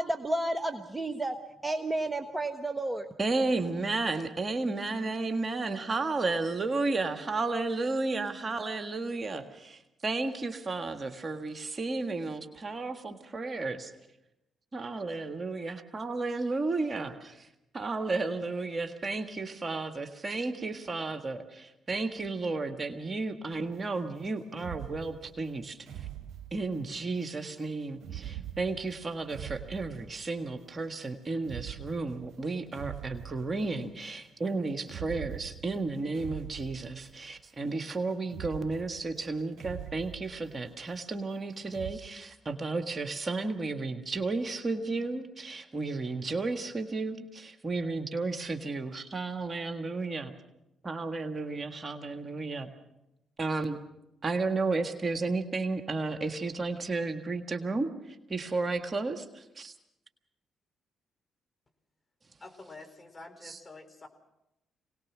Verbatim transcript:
the blood of Jesus. Amen and praise the Lord. Amen. Amen. Amen. Hallelujah. Hallelujah. Hallelujah. Thank you, Father, for receiving those powerful prayers. Hallelujah. Hallelujah. Hallelujah. Thank you, Father. Thank you, Father. Thank you, Lord, that you, I know you are well pleased. In Jesus' name. Thank you, Father, for every single person in this room. We are agreeing in these prayers in the name of Jesus. And before we go, Minister Tamika, thank you for that testimony today about your son. We rejoice with you. We rejoice with you. We rejoice with you. Hallelujah. Hallelujah. Hallelujah. Um, I don't know if there's anything, uh, if you'd like to greet the room before I close. Of blessings. I'm just so excited.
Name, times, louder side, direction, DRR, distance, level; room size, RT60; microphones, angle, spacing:
voice 1, 0.0-1.3 1.6-3.1, right 1 dB, 15° right, 7 dB, 1.4 m, -31 dB
voice 2, 3.2-13.9 14.7-17.5 17.7-26.1 26.5-50.3 50.8-52.7 53.4-53.8 54.2-59.7 63.4-63.6, right 3 dB, 40° right, 7 dB, 1.7 m, -33 dB
sound 1, 23.5-23.7 24.5-27.1 28.0-30.4 31.4-33.8 34.8-37.3 38.2-40.7 41.7-42.0, right 11 dB, 65° right, 0.7 m, -43 dB
voice 3, 62.4-64.1, left 2 dB, 30° left, 5 dB, 4.4 m, -48 dB
24.5 x 19.0 x 6.2 m, 0.88 s
hypercardioid pair, 45°, 0 cm